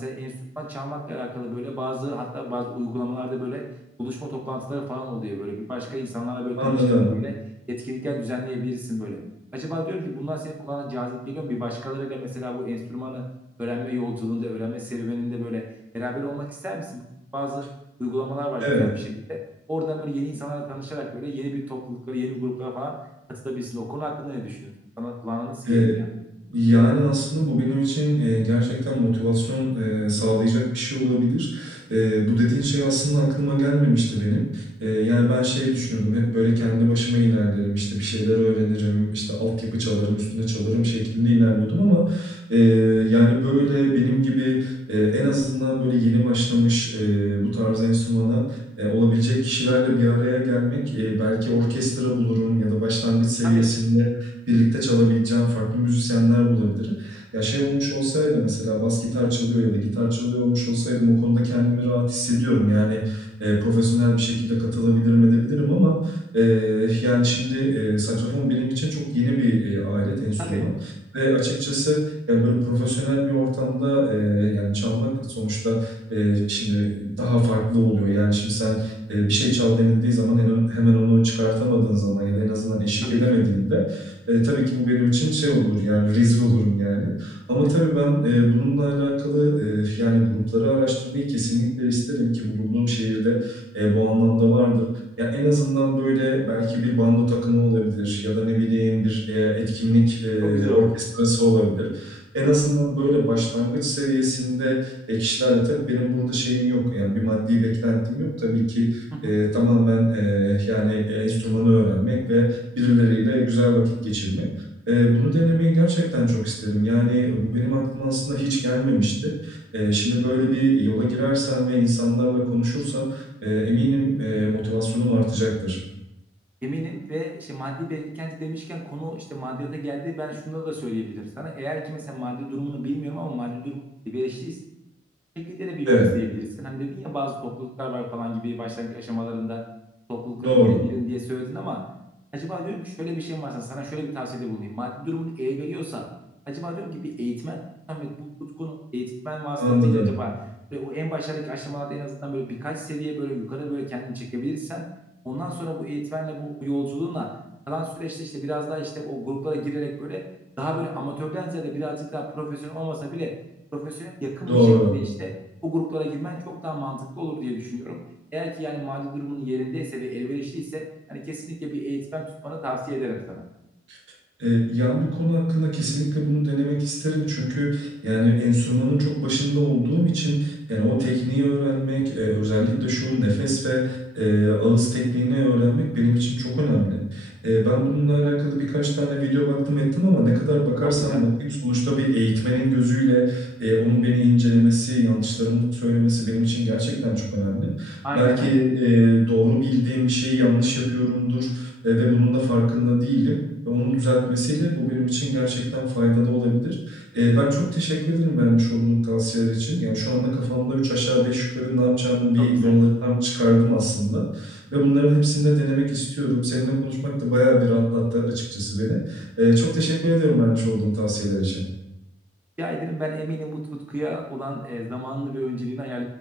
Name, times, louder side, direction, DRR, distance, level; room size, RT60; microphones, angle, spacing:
voice 1, 0.0-3.7 4.0-7.3 7.7-9.2 9.5-13.3 13.6-15.7 15.9-17.0 17.3-17.7 18.0-19.4 19.7-23.0 23.3-26.1 53.4-53.7 70.4-70.7 83.0-83.2 100.4-100.9 109.1-109.4 126.6-134.6 135.4-139.6 140.1-141.8 142.3-146.1 146.5-147.6 147.9-150.4 150.7-154.9 155.2-157.3 157.7-160.3 160.6-163.3 163.7-165.3 165.6-168.0 168.3-173.4 190.8-191.3 198.0-198.6 212.4-212.8 222.6-226.0, equal, 10° right, 0 dB, 0.3 m, -31 dB
voice 2, 6.6-7.1 18.6-18.9 25.7-25.9 26.5-70.7 71.1-72.0 72.3-75.1 75.4-94.8 95.2-100.8 101.2-112.4 112.8-114.5 114.9-125.8 135.9-136.1 140.4-140.8 149.6-150.1 164.5-164.9 173.9-174.0 174.4-203.3 203.6-221.7, equal, 85° right, -2 dB, 0.7 m, -21 dB
3.8 x 2.2 x 2.2 m, 0.86 s
head